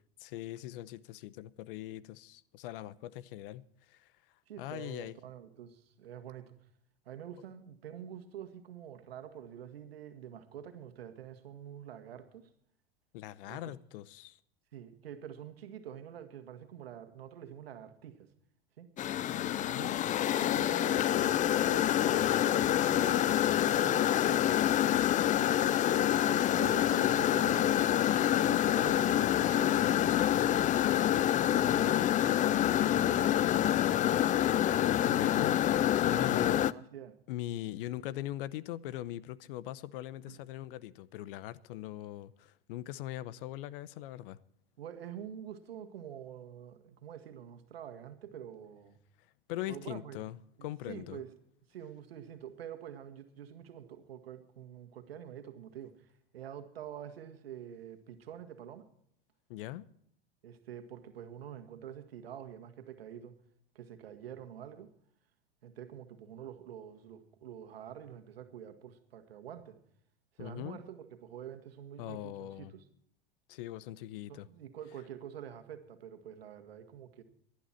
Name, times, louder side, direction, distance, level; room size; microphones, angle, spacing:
voice 1, 0.2-4.1 4.6-5.1 13.1-14.4 19.2-20.1 35.0-35.8 36.1-36.6 37.3-44.4 49.5-51.2 59.5-59.9 70.4-70.8 72.0-72.7 73.5-74.5, left 14 dB, 65° left, 0.9 m, -41 dB
voice 2, 4.5-6.6 7.1-12.5 13.5-13.7 14.7-18.3 18.8-18.9 19.8-19.9 20.4-23.3 23.6-24.9 25.4-25.5 26.2-33.5 34.0-34.3 35.1-35.6 36.1-37.2 40.3-40.4 44.8-49.0 49.7-50.2 50.6-51.3 51.7-58.9 60.4-63.4 63.8-64.9 65.6-69.8 70.4-72.8 74.3-77.2, right 9 dB, 80° right, 1.8 m, -47 dB
sound 1, 19.0-36.7, left 11 dB, 25° left, 0.4 m, -27 dB
19.5 x 11.5 x 4.4 m
hypercardioid pair, 95°, 29 cm